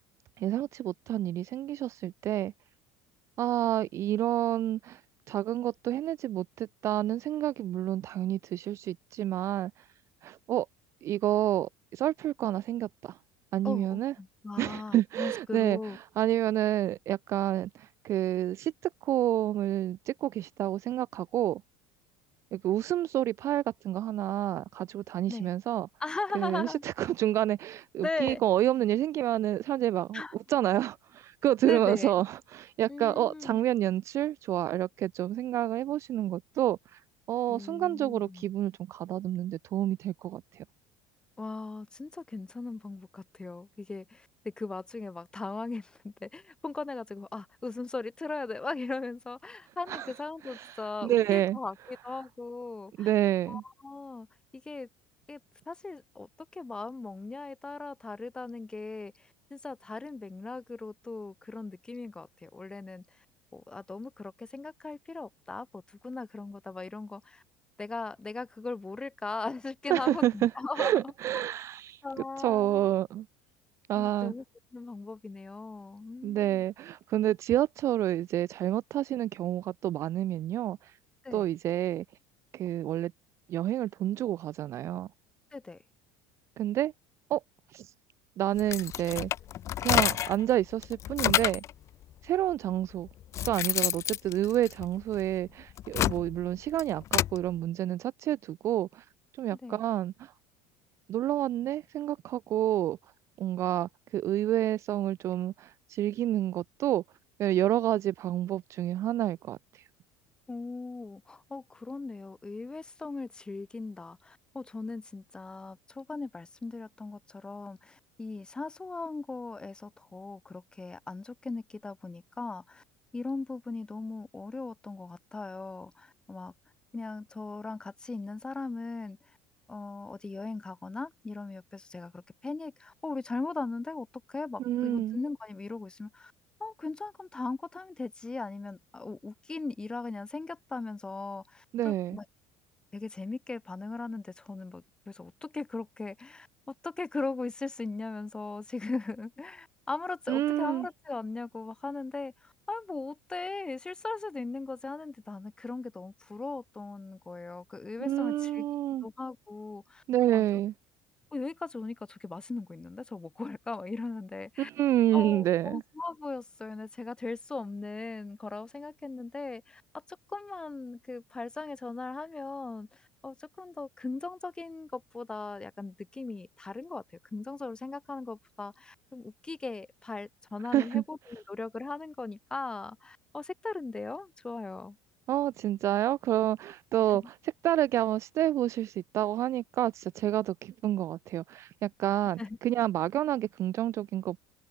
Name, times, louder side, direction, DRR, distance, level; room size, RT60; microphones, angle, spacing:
voice 1, 0.4-2.5 3.4-5.0 5.3-9.9 10.2-10.7 11.0-13.2 13.5-14.1 14.6-18.7 19.0-21.6 22.5-25.9 26.3-30.2 30.5-37.0 37.3-40.6 49.9-50.1 50.4-51.6 53.0-53.6 69.9-70.5 70.8-72.0 72.4-73.3 73.9-74.3 76.2-81.0 81.3-82.0 82.5-83.1 83.5-85.1 86.6-86.9 87.3-87.4 87.7-87.9 88.4-89.3 89.8-91.6 92.2-93.1 93.4-99.1 99.4-100.3 101.1-103.0 103.4-107.0 107.4-109.8 134.6-135.2 141.7-142.2 150.3-150.9 158.0-159.1 160.1-160.7 164.6-165.8 180.7-181.0 185.3-194.4, right 13 dB, 35° right, 0.6 m, -29 dB
voice 2, 13.6-16.0 25.3-25.5 26.0-26.8 28.0-28.4 30.1-30.3 31.6-32.1 32.9-33.6 37.5-38.4 41.4-53.1 53.5-54.3 54.7-54.9 55.3-55.4 55.7-63.0 63.5-67.4 67.8-71.0 72.0-72.9 74.0-74.4 74.7-76.6 81.2-81.4 85.5-85.8 99.5-99.8 110.5-122.8 123.1-126.5 126.9-129.4 129.7-136.3 136.6-142.2 142.9-158.6 159.0-160.0 160.3-160.6 161.3-164.7 165.1-169.8 170.1-177.0 177.3-185.0 187.1-187.3 192.4-192.6, left 3 dB, 10° left, 5.3 m, -38 dB
sound 1, 88.6-90.4 90.8-91.7 92.5-92.6 93.1-95.2 95.7-97.4, left 12 dB, 35° left, 2.2 m, -29 dB
open air
cardioid pair, 165°, 8 cm